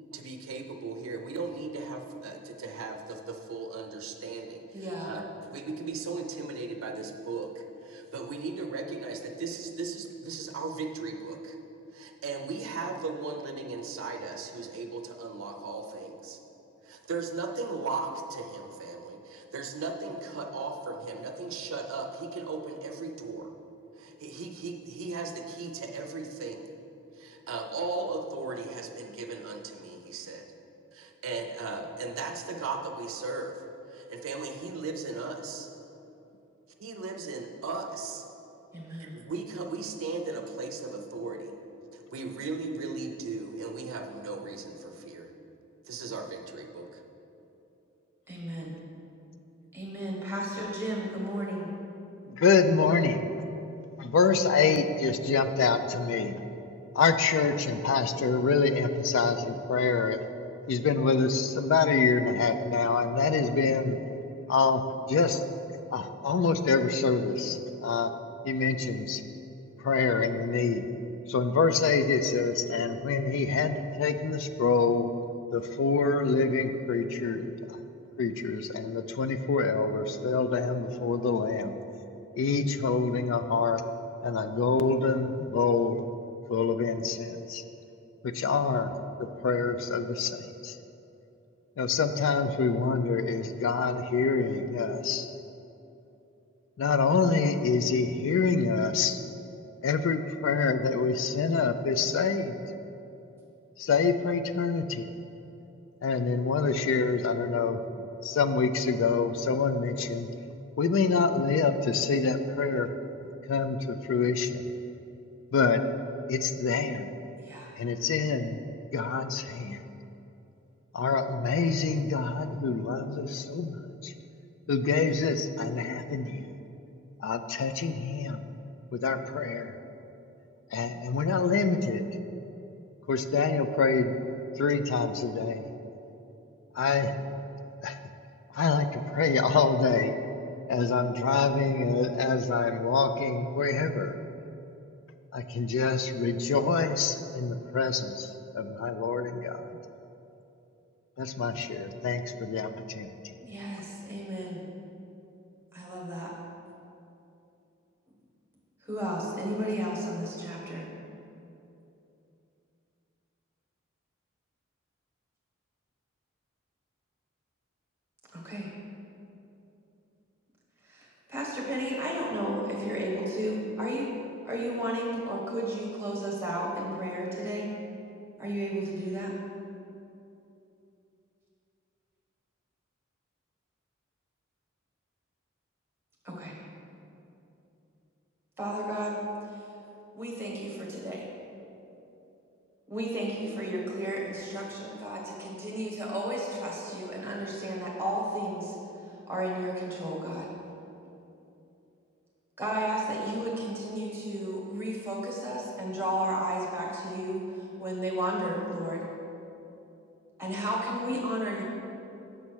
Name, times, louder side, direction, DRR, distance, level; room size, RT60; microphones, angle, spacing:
voice 1, 0.1-5.3 5.5-11.6 11.9-16.4 16.8-23.5 24.0-26.7 27.2-30.5 30.9-33.6 33.9-35.7 36.8-38.2 39.0-41.6 41.9-45.3 45.9-47.0, right 4 dB, 90° right, 4 dB, 0.5 m, -37 dB
voice 2, 4.7-5.1 38.7-39.1 48.3-48.8 49.7-51.7 97.6-97.7 117.4-117.7 153.4-154.6 155.7-156.3 158.8-160.9 168.3-168.7 170.9-174.1 174.4-177.7 178.4-179.3 186.2-186.5 188.6-189.2 189.5-189.6 190.1-191.3 192.9-198.7 199.3-200.5 202.6-209.1 210.4-211.6, equal, 10° right, -3 dB, 1.2 m, -33 dB
voice 3, 52.3-53.3 54.0-56.4 56.9-60.2 60.7-64.0 64.5-65.4 65.9-68.1 68.4-69.2 69.8-70.9 71.3-75.1 75.5-77.8 78.2-81.8 82.4-83.8 84.2-86.0 86.5-87.6 88.2-88.9 89.2-90.8 91.8-95.3 96.8-99.2 99.8-102.5 103.8-105.1 106.0-107.8 108.2-110.3 110.8-112.9 113.5-114.6 115.5-115.8 116.3-117.1 117.8-118.6 118.9-119.8 120.9-124.1 124.7-126.5 127.2-128.5 128.9-129.7 130.7-132.0 133.1-134.1 134.6-135.7 136.8-137.2 137.8-138.0 138.5-140.1 140.7-144.2 145.3-148.3 148.5-149.6 151.2-153.3, left 5 dB, 70° left, 11 dB, 0.3 m, -26 dB
6.7 x 4.2 x 6.2 m, 2.9 s
head